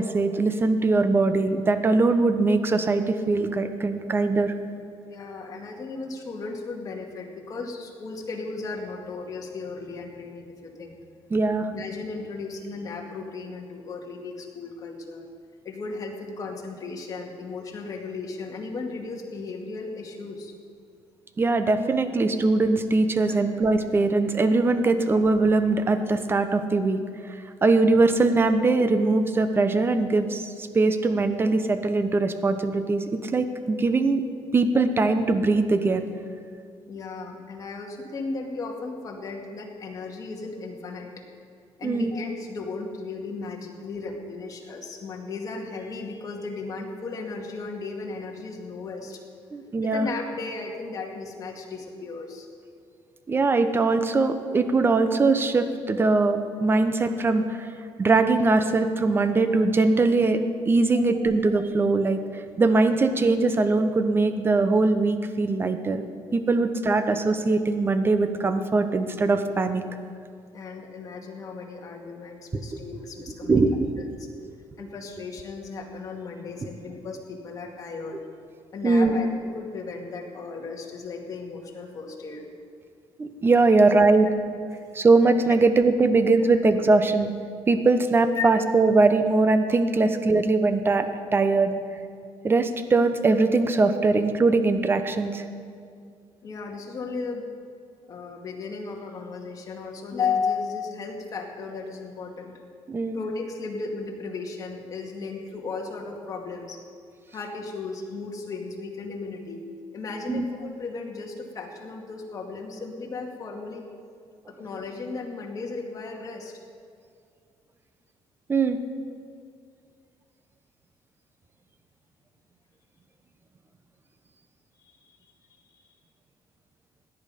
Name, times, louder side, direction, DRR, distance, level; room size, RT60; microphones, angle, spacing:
voice 1, 0.0-4.5 11.3-11.7 21.4-27.0 27.6-34.2 34.5-36.1 41.8-42.1 49.5-50.1 53.3-57.7 58.0-66.0 66.3-69.8 73.5-73.9 74.4-74.5 78.8-79.1 83.2-84.3 84.9-87.3 87.7-92.0 92.4-95.5 102.9-103.2 110.3-110.4 118.5-118.8, right 3 dB, 25° right, 9 dB, 1.0 m, -21 dB
voice 2, 5.0-11.0 11.7-15.3 15.6-20.5 23.3-23.4 36.9-41.1 41.8-49.2 49.8-52.5 60.9-61.3 70.5-73.6 74.8-78.2 78.7-82.5 88.3-88.5 90.0-90.1 96.4-97.4 98.1-102.5 103.1-106.8 107.3-109.6 109.9-113.8 114.5-116.5 124.7-125.2 125.7-125.8, left 4 dB, 40° left, 0 dB, 2.3 m, -35 dB
17.0 x 10.5 x 5.3 m, 2.3 s
cardioid pair, 125°, 9 cm